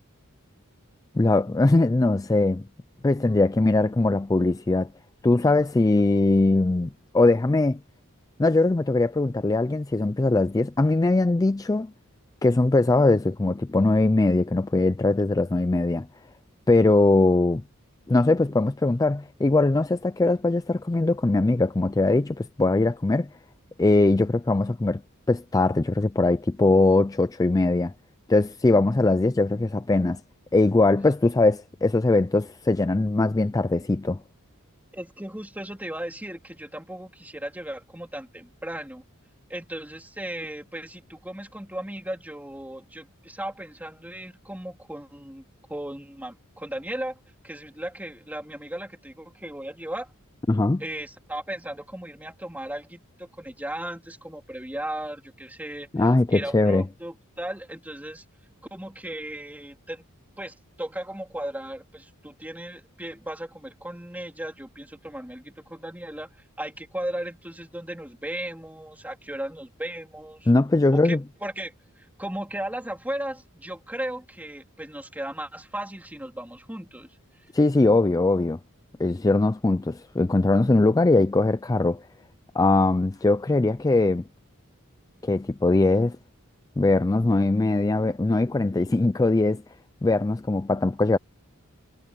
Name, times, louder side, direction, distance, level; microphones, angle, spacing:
voice 1, 1.1-2.7 3.0-4.9 5.2-7.8 8.4-11.9 12.4-16.1 16.7-17.6 18.1-23.3 23.8-25.0 25.3-27.9 28.3-30.2 30.5-34.2 50.5-50.8 55.9-56.8 70.5-71.2 77.5-78.6 79.0-82.0 82.5-84.2 85.2-86.2 86.8-89.6 90.0-91.2, left 2 dB, 15° left, 0.3 m, -21 dB
voice 2, 34.9-39.0 39.5-45.4 45.7-50.1 50.8-58.2 58.7-60.1 60.4-66.3 66.6-70.5 70.9-77.2, right 1 dB, 10° right, 3.3 m, -36 dB
head